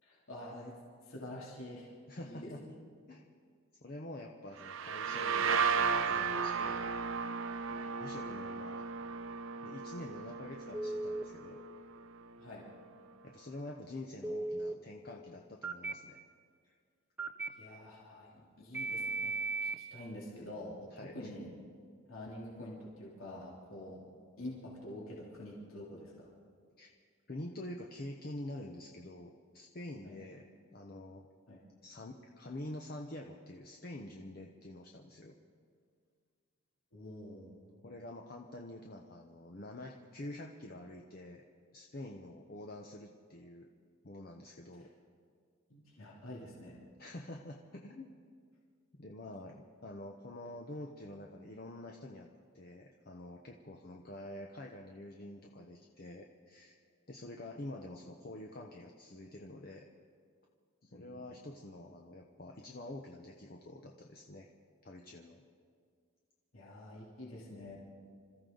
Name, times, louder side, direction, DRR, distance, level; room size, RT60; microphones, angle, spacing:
voice 1, 0.0-0.7 1.1-1.9 2.2-2.7 7.7-7.8 12.4-12.7 17.5-19.3 19.6-21.5 22.1-24.1 24.4-26.3 30.0-30.2 31.5-31.6 36.9-37.6 44.8-44.9 45.7-46.8 60.9-61.3 66.5-67.8, left 1 dB, 75° left, -5 dB, 3.1 m, -47 dB
voice 2, 2.1-2.6 3.1-3.2 3.8-6.9 7.9-8.9 9.6-11.6 13.2-16.2 16.6-16.7 20.9-21.3 26.8-26.9 27.3-30.4 30.7-31.3 31.8-35.4 37.8-41.4 41.7-43.7 44.0-44.9 47.0-48.2 49.0-52.3 52.5-56.8 57.1-59.9 60.8-64.5 64.8-65.4, left 1 dB, 45° left, 1 dB, 0.8 m, -47 dB
sound 1, 4.6-12.1, right 6 dB, 65° right, 0.7 m, -35 dB
Telephone, 10.7-11.2 14.2-14.7 15.6-15.9 17.2-17.5 18.7-19.8, right 3 dB, 10° right, 0.5 m, -36 dB
26.5 x 14.0 x 3.9 m, 2.1 s
head